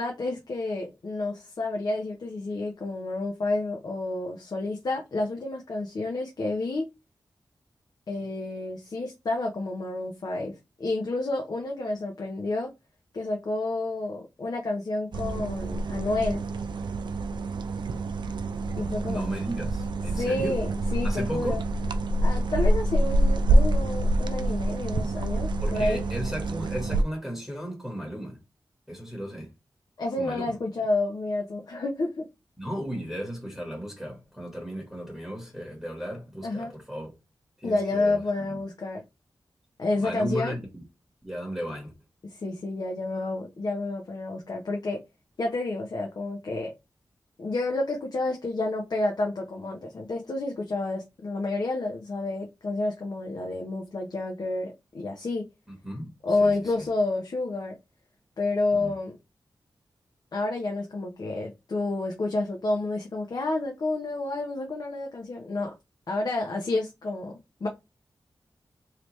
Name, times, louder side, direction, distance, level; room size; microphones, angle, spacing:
voice 1, 0.0-6.9 8.1-12.7 13.1-16.4 18.8-19.2 20.2-21.7 22.2-26.0 30.0-32.3 36.4-36.7 37.6-39.0 39.8-40.6 42.2-45.0 45.4-46.7 47.4-55.5 56.2-57.8 58.4-59.2 60.3-65.7 66.1-67.3 67.6-67.7, left 2 dB, 60° left, 0.7 m, -30 dB
sound 1, 15.1-27.0, right 1 dB, 80° right, 0.4 m, -26 dB
voice 2, 19.0-20.6 21.0-21.6 25.6-28.4 28.9-29.5 30.2-30.5 32.6-37.1 37.6-38.2 38.5-38.6 40.0-40.8 41.2-41.9 55.7-56.1 56.4-56.6 58.7-58.9, equal, 5° right, 1.3 m, -35 dB
3.3 x 2.9 x 3.0 m
wide cardioid pair, 80°, 8 cm